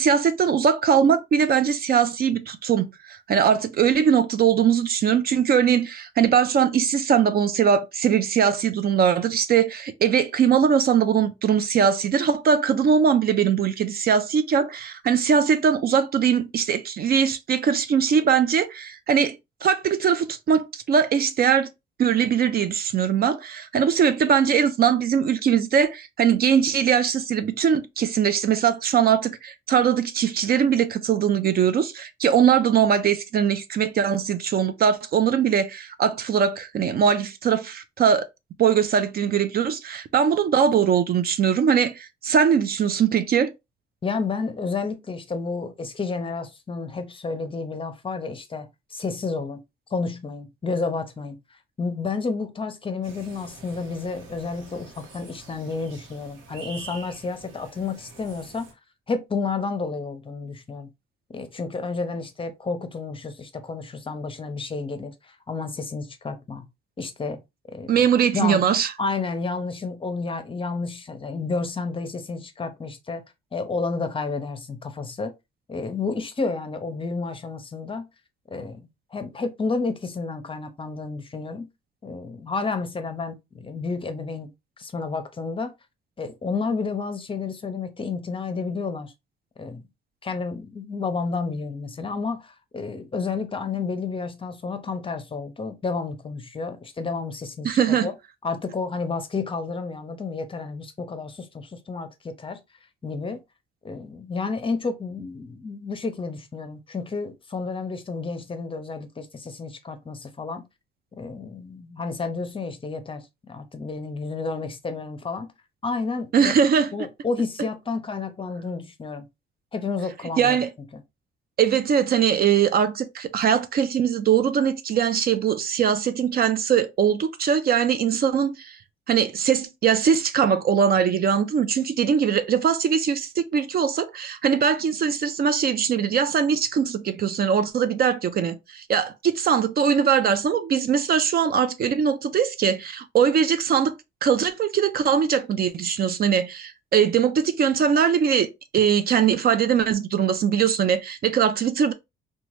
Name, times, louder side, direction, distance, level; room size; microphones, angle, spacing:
voice 1, 0.0-21.7 22.0-38.3 38.6-43.5 67.9-68.9 97.6-98.1 116.3-116.9 120.4-120.7 121.6-128.8 129.1-143.9 144.2-151.9, right 7 dB, 50° right, 0.4 m, -21 dB
voice 2, 44.0-49.6 49.9-51.4 51.8-58.7 59.1-60.9 61.3-66.7 67.0-67.4 67.7-67.9 68.3-68.7 69.0-73.2 73.5-75.3 75.7-78.1 78.5-81.7 82.0-84.5 84.8-85.7 86.2-89.1 89.6-89.8 90.2-98.1 98.4-102.6 103.0-103.4 103.8-110.7 111.2-115.5 115.8-116.5 116.9-119.2 119.7-120.6, left 4 dB, 25° left, 0.6 m, -30 dB
sound 1, 53.0-58.7, right 3 dB, 90° right, 0.9 m, -45 dB
2.8 x 2.2 x 3.0 m
cardioid pair, 90°, 20 cm